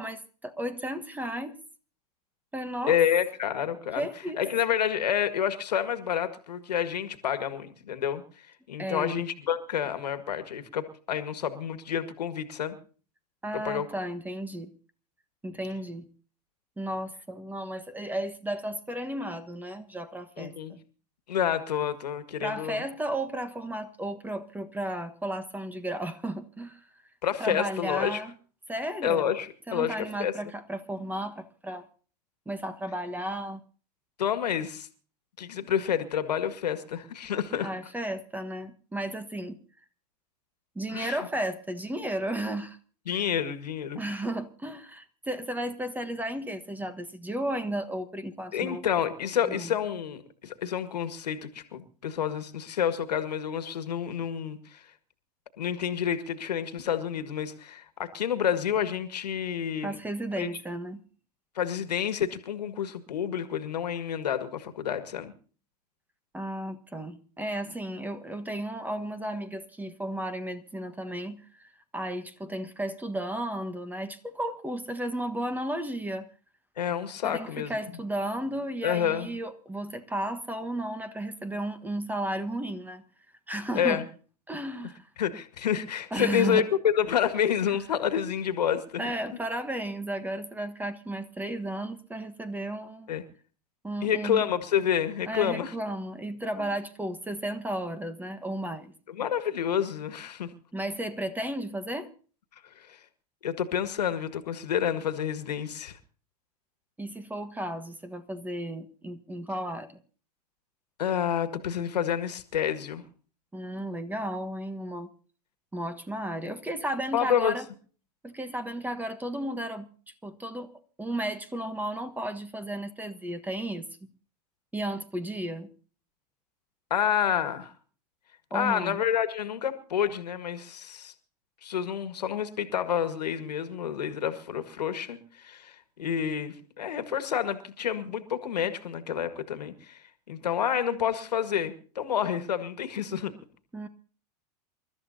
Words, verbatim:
Mas tá oitocentos reais? É, Nossa, caro, que caro. É que, na isso? verdade, é, eu acho que só é mais barato porque a gente paga muito, entendeu? Então a É. gente banca a maior parte. Aí fica, aí não sobe muito dinheiro pro convite, sabe? Pra pagar Ah, o tá, convite. entendi. Entendi. Nossa, não, mas é- aí você deve estar super animado, né? Já pra Uhum. festa. Ah, tô, tô Pra querendo. festa ou pra formato ou pro, pro, pra colação de grau? Pra festa, lógico. Trabalhar. É Sério? lógico, Você é não tá lógico que é animado pra, festa. ca- pra formar, pra, pra começar a trabalhar? Tô, mas o que que você prefere, trabalho ou festa? Ah, é festa, né? Mas assim, dinheiro ou festa? Dinheiro. Dinheiro, dinheiro. Você você vai especializar em quê? Você já decidiu ou ainda, ou por enquanto não, Então, isso é, isso é não? um, isso é um conceito que, tipo, o pessoal às vezes, não sei se é o seu caso, mas algumas pessoas não, não, não entendem direito, que é diferente nos Estados Unidos, mas aqui no Brasil a Faz gente, a gente residência, né? faz residência, é tipo um concurso público, ele não é emendado com a faculdade, sabe? Ah, tá. É, assim, eu, eu tenho algumas amigas que formaram em medicina também. Aí, tipo, tem que ficar estudando, né? Tipo um concurso, você fez uma boa analogia. É um Você tem que saco ficar mesmo. estudando e aí Aham. você passa ou não, né, pra receber um, um salário ruim, né? É. Você tem isso aí por coisa, parabéns, um saláriozinho de bosta. É, parabéns. Agora você vai ficar aqui mais três anos pra receber um, É. E um, reclama um- pra você ver, é, reclama. reclama. E trabalhar, tipo, sessenta horas, né? Ou mais. Maravilhoso. Mas você pretende fazer? Eu tô pensando, viu? Tô considerando fazer residência. E se for o caso, você vai fazer em, em qual área? Ah, tô pensando em fazer anestésio. Hum, legal, hein? Uma, uma ótima área. Eu fiquei sabendo que Fala pra você. agora, eu fiquei sabendo que agora todo mundo era, tipo, todo um médico normal não pode fazer anestesia, tem isso? E antes podia? Ah, Ou ah, na não? verdade eu nunca pude, né? Mas as pessoas não, só não respeitavam as leis mesmo, as leis eram fro- frouxa. E é reforçado, né? Porque tinha muito pouco médico naquela época também. Então, ah, eu não posso fazer. Então morre, sabe? Não tem isso. Hum.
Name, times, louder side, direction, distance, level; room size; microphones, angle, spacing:
voice 1, 0.0-1.5 2.5-3.0 3.9-4.4 8.8-9.3 13.4-14.7 15.4-16.1 16.8-20.8 22.4-26.9 27.4-28.3 28.7-29.3 29.7-31.9 32.5-33.6 37.6-39.6 40.7-42.8 43.1-43.2 44.0-48.8 49.4-49.7 59.8-61.0 66.3-76.3 77.2-83.0 83.5-84.0 84.5-85.1 86.1-86.6 87.7-87.8 89.0-93.1 93.8-94.4 95.3-98.9 100.7-102.1 107.0-109.9 113.5-115.1 115.7-117.7 118.2-119.9 120.2-120.7 121.0-124.1 124.7-125.7 128.5-129.0 143.7-143.9, right 1 dB, 10° right, 1.3 m, -34 dB
voice 2, 2.9-4.1 4.4-8.2 8.7-12.8 13.5-13.9 20.4-20.8 21.3-22.8 27.2-28.2 29.0-30.3 34.2-34.9 35.4-37.7 40.9-41.2 43.1-44.0 48.5-54.8 55.6-60.0 60.4-60.5 61.6-65.3 76.8-77.8 78.8-79.3 83.8-84.1 85.2-89.1 93.1-93.2 94.0-95.7 96.6-96.7 99.1-100.5 102.8-103.0 103.4-106.0 111.0-113.0 117.1-117.6 126.9-127.7 128.5-131.1 131.6-143.3, left 9 dB, 80° left, 1.8 m, -29 dB
28.0 x 13.0 x 2.8 m
hypercardioid pair, 95°, 21 cm